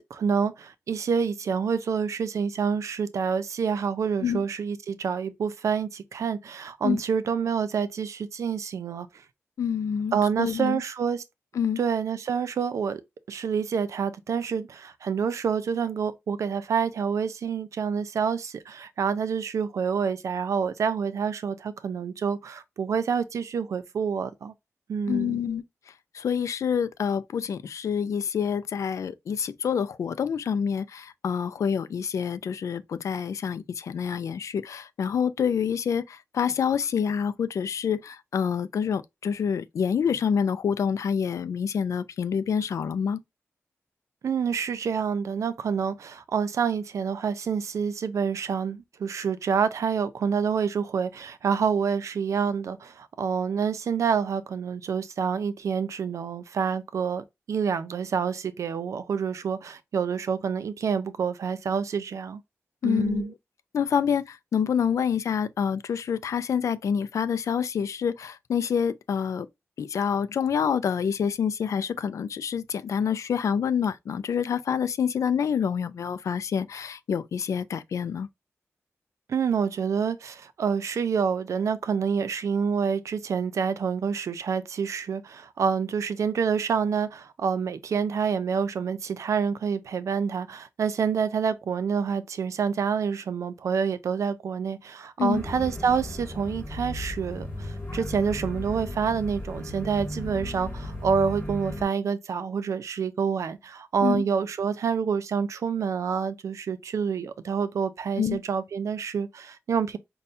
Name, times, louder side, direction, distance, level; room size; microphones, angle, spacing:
voice 1, 0.0-9.1 10.1-11.2 11.8-13.0 13.3-24.5 24.9-25.4 44.2-62.4 62.8-63.3 79.3-110.0, right 6 dB, 85° right, 0.5 m, -27 dB
voice 2, 9.6-10.8 11.6-11.8 25.1-25.6 26.1-43.2 62.8-63.3 63.7-69.5 69.8-78.3 95.2-95.4 104.0-104.2 108.2-108.4, left 7 dB, 90° left, 0.4 m, -27 dB
sound 1, 95.3-101.8, left 1 dB, 35° left, 2.0 m, -35 dB
5.4 x 2.2 x 2.6 m
wide cardioid pair, 125°, 5 cm